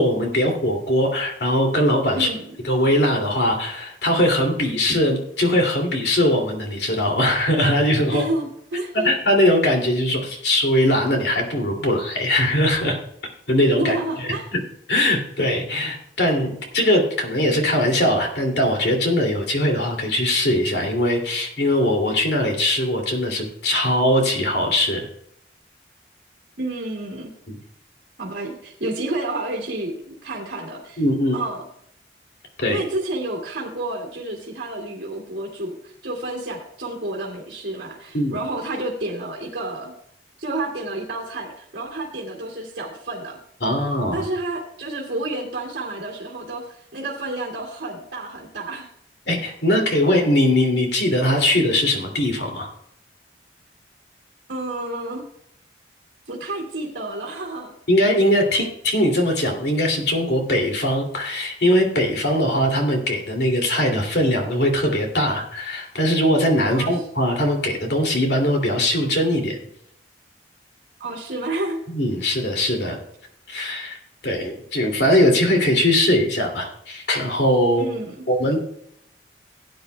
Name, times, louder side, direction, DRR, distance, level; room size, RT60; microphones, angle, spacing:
voice 1, 0.0-2.3 2.6-8.2 9.0-13.0 13.5-14.3 14.9-25.1 27.5-27.6 31.0-31.4 32.6-32.8 38.1-38.4 43.6-44.2 49.3-52.7 57.9-69.6 71.9-73.0 73.5-74.0 74.2-77.9 78.3-78.6, left 1 dB, 65° left, 1 dB, 2.4 m, -21 dB
voice 2, 2.2-2.5 8.1-9.1 13.8-14.5 26.6-27.3 28.2-31.0 31.3-31.6 32.7-39.9 40.4-43.4 44.1-48.9 54.5-55.2 56.3-57.7 66.7-67.0 71.0-71.8 77.8-78.3, right 2 dB, 70° right, -2 dB, 2.2 m, -30 dB
17.5 x 9.3 x 2.2 m, 0.71 s
head